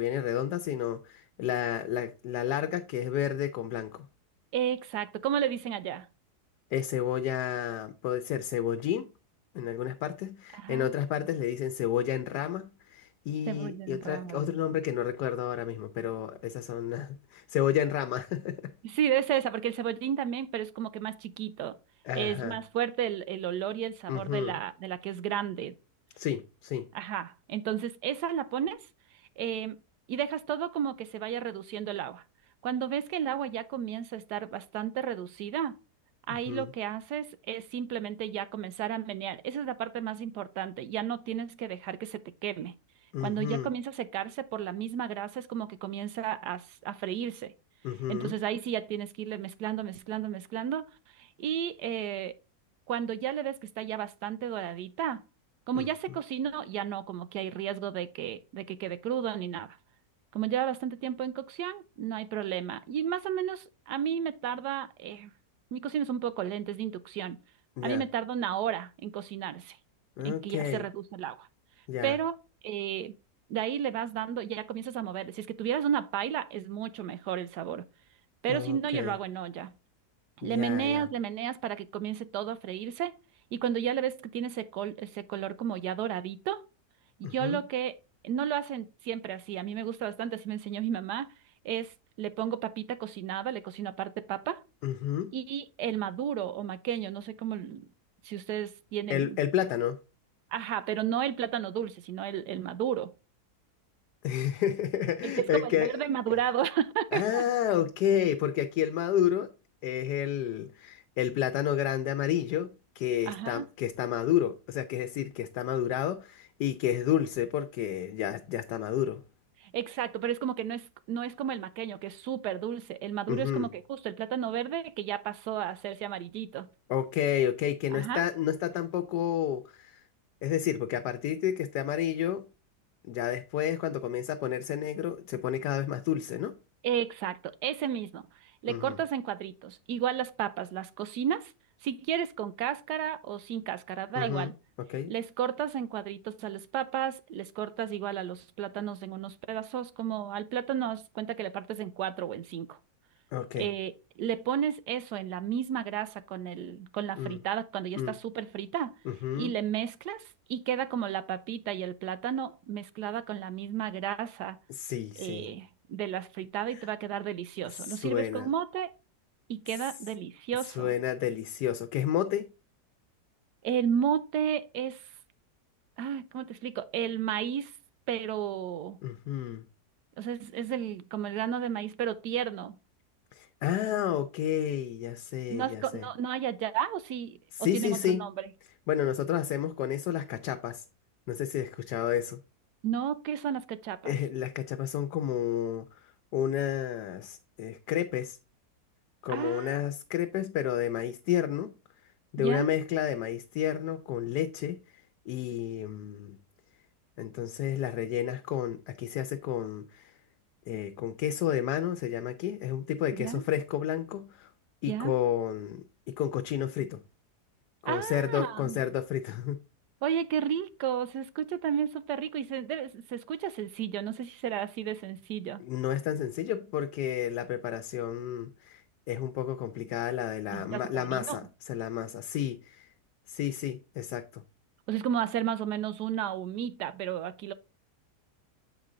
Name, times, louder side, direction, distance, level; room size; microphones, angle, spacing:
voice 1, 0.0-4.1 6.7-9.1 9.5-18.7 22.0-22.6 24.1-24.5 26.2-26.9 36.5-36.7 43.1-43.7 47.8-48.3 55.8-55.9 67.8-68.0 70.2-70.8 71.9-72.1 78.5-79.1 80.4-81.1 87.2-87.6 94.8-95.3 99.1-100.0 104.2-106.0 107.1-109.5 109.8-119.2 123.3-123.7 126.9-130.0 130.4-132.5 133.0-136.6 138.7-139.0 144.1-144.5 144.9-145.1 153.3-153.7 157.2-157.4 158.0-158.1 159.1-159.5 164.7-165.5 166.7-166.9 167.7-168.5 170.8-172.5 179.0-179.7 183.3-186.0 187.5-188.3 188.9-190.8 191.3-192.4 194.0-198.4 199.2-201.7 202.3-204.8 205.3-206.4 207.2-210.1 210.7-214.5 214.8-217.0 217.8-219.6 225.6-232.9 233.3-234.4, left 11 dB, 80° left, 1.2 m, -31 dB
voice 2, 4.5-6.1 10.6-10.9 13.5-14.5 18.8-21.8 22.1-25.7 26.9-28.8 29.4-29.8 30.1-32.2 32.6-35.8 36.3-42.7 43.2-47.5 48.1-50.9 51.2-52.3 52.9-55.2 55.7-59.8 60.3-65.3 65.7-67.4 67.8-69.8 70.2-71.5 72.0-72.3 72.6-73.1 73.5-77.8 78.4-79.7 80.4-83.2 83.5-86.6 87.2-88.0 88.2-91.3 91.6-94.6 95.3-97.9 98.2-99.4 100.5-103.1 105.2-107.4 113.3-113.7 119.6-126.7 127.9-128.2 136.8-141.5 141.8-144.5 145.1-152.8 153.6-158.9 159.3-164.6 165.2-168.9 169.5-170.9 173.6-175.0 176.0-177.7 178.1-179.0 180.2-182.8 185.5-188.5 192.8-194.2 199.3-199.8 202.4-202.7 213.1-213.4 214.9-215.1 217.8-218.8 220.0-225.6 230.5-231.4 234.9-237.5, right 10 dB, 85° right, 1.2 m, -33 dB
7.5 x 5.0 x 3.7 m
omnidirectional pair, 1.7 m